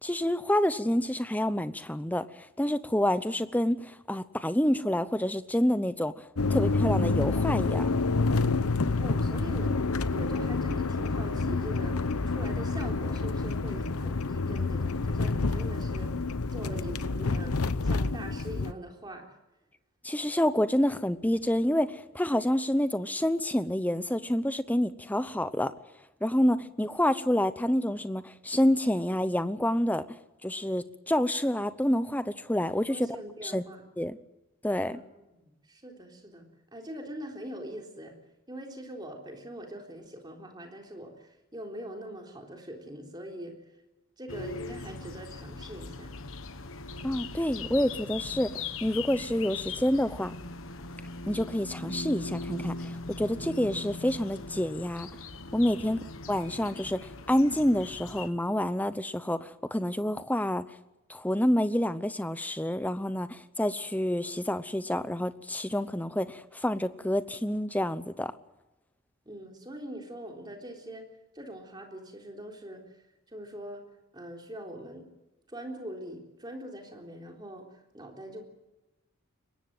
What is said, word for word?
其实花的时间其实还要蛮长的，但是涂完就是跟啊、呃、打印出来或者是真的那种特别漂亮的油画一样。其实效果真的很逼真，因为它好像是那种深浅的颜色全部是给你调好了，然后呢你画出来它那种什么深浅呀阳光的就是照射啊都能画得出来，我就觉得很神奇。对。是的，是的，哎，这个真的很有意思哎，因为其实我本身我就很喜欢画画，但是我又没有那么好的水平，所以这个应该还值得尝试一下。啊，对，我也觉得是。你如果是有时间的话，你就可以尝试一下看看。我觉得这个也是非常的解压。我每天晚上就是安静的时候，忙完了的时候，我可能就会画涂那么一两个小时，然后呢再去洗澡睡觉，然后其中可能会放着歌听这样子的。嗯，所以你说我们的这些这种 hobby 其实都是，就是说，嗯、需要我们专注力专注在上面，然后脑袋就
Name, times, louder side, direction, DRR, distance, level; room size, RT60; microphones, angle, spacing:
voice 1, 0.0-6.1 6.5-7.9 20.0-25.7 26.2-30.1 30.4-33.0 33.4-33.6 34.0-34.2 34.6-35.0 47.0-50.3 51.3-55.1 55.5-60.6 61.1-68.3, left 1 dB, 5° left, 13 dB, 0.7 m, -28 dB
sound 1, 6.4-18.7, left 3 dB, 85° left, 0.9 m, -28 dB
voice 2, 9.0-9.8 10.1-16.2 16.5-19.3 32.9-33.8 34.9-35.0 35.4-38.2 38.5-43.6 44.2-46.1 55.8-56.0 69.3-71.1 71.3-73.0 73.3-73.8 74.1-75.1 75.5-78.4, right 1 dB, 20° right, 2 dB, 3.8 m, -42 dB
sound 2, 44.3-58.3, left 3 dB, 65° left, 1.3 m, -40 dB
23.0 x 20.0 x 7.8 m, 1.0 s
head